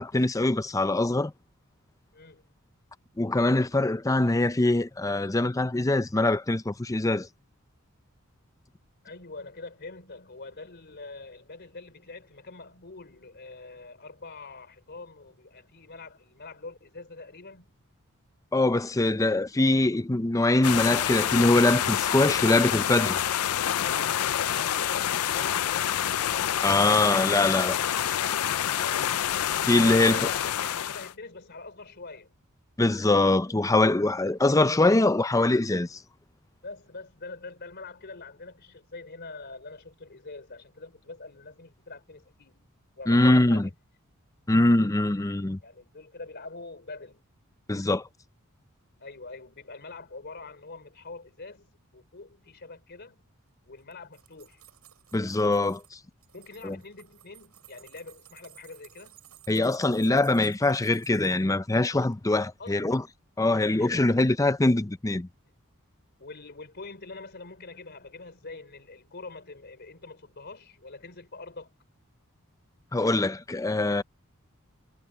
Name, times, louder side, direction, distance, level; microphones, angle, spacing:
voice 1, 0.0-1.3 3.2-7.3 18.5-23.2 26.6-27.8 29.6-30.3 32.8-36.0 43.1-43.7 44.5-45.6 47.7-48.0 55.1-55.8 56.6-56.8 59.5-63.0 63.4-65.3 72.9-74.0, left 2 dB, 15° left, 0.5 m, -23 dB
voice 2, 2.1-2.4 9.0-17.7 23.6-27.1 28.8-29.1 29.8-32.3 36.6-42.7 43.0-43.6 45.6-47.2 49.0-53.2 53.6-54.6 56.3-59.2 62.6-63.0 63.6-64.2 66.2-71.7, left 3 dB, 50° left, 3.8 m, -44 dB
sound 1, 20.6-31.1, left 10 dB, 85° left, 0.5 m, -27 dB
sound 2, 53.8-55.9 56.2-61.4 61.9-62.4 62.7-62.8, right 14 dB, 80° right, 6.7 m, -56 dB
head